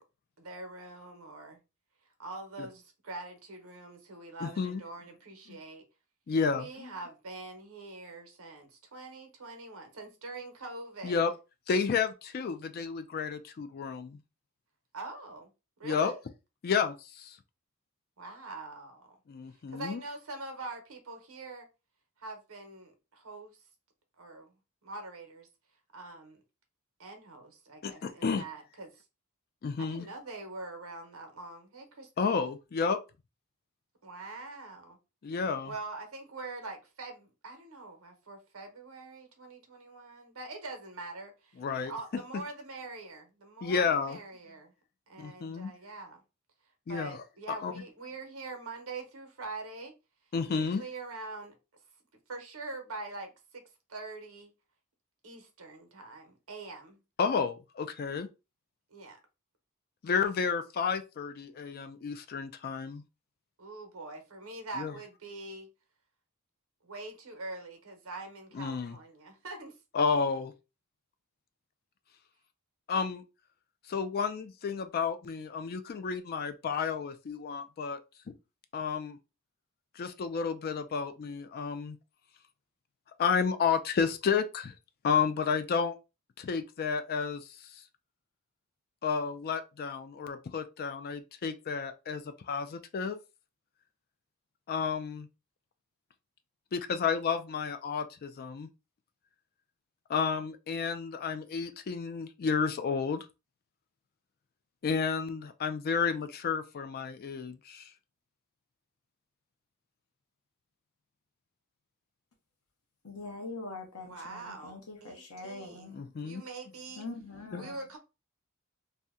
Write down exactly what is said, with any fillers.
their room, or all those gratitude rooms who we love and adore and appreciate. Yeah. We have been here since twenty twenty-one, since during COVID. Yep. They have two, the Daily Gratitude Room. Oh, really? Yep. Yes. Wow. Because mm-hmm. I know some of our people here have been hosts or moderators um, and hosts, I guess, in that, because mm-hmm. I didn't know they were around that long. Hey, Christine. Oh, yep. Wow. Yeah. Well, I think we're like Feb. I don't know if we're February twenty twenty-one, but it doesn't matter. Right. All, the more the merrier. The more yeah. the merrier. And mm-hmm. uh, yeah. But, yeah. Yeah. Uh-oh. We we're here Monday through Friday. Mm-hmm. Usually around, for sure by like six thirty Eastern time, A M. Oh, okay. Yeah. They're there five thirty A M Eastern time. Oh boy, for me that yeah. would be way too early because I'm in California. Mm. Oh. Um, so one thing about me, um, you can read my bio if you want, but um, just a little bit about me. Um, I'm autistic, um, but I don't take that as a letdown or a put down. I take that as a positive. Um, because I love my autism. Um, and I'm eighteen years old. And I'm very mature for my age. Yeah, you are, Benjamin. Wow. Thank you for sharing. Mm-hmm. You may be, mm-hmm. we were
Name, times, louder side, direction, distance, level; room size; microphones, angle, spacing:
voice 1, 0.4-1.6 2.2-5.8 6.5-11.2 14.9-15.5 15.8-16.2 18.2-19.2 19.5-21.7 22.2-23.7 24.2-25.5 25.9-26.4 27.0-29.0 29.8-32.4 34.0-35.0 35.6-44.7 45.1-46.2 46.9-49.9 50.5-51.5 52.3-53.6 53.9-54.5 55.2-57.0 58.9-59.2 63.6-65.7 66.8-69.8 114.0-117.1 117.6-118.0, right 2 dB, 65° right, 0.8 m, -44 dB
voice 2, 4.4-4.8 5.5-5.6 6.3-6.9 11.0-11.3 11.7-14.2 15.8-16.1 16.6-17.4 19.3-20.0 27.8-28.4 29.6-30.1 32.2-33.0 35.2-35.7 41.6-41.9 43.6-44.2 45.2-45.7 46.9-47.2 47.5-47.7 50.3-50.8 57.2-58.3 60.0-63.0 64.8-64.9 68.5-69.0 69.9-70.5 72.9-73.2 73.9-78.0 78.3-78.4 78.7-79.2 80.0-82.0 83.2-84.7 85.0-85.9 86.4-87.5 89.0-93.2 94.7-95.3 96.7-98.7 100.1-103.3 104.8-107.9 115.9-116.4 117.5-117.6, left 5 dB, 45° left, 0.3 m, -31 dB
voice 3, 113.0-116.0 117.0-117.8, left 3 dB, 75° left, 0.9 m, -43 dB
2.7 x 2.1 x 3.5 m
head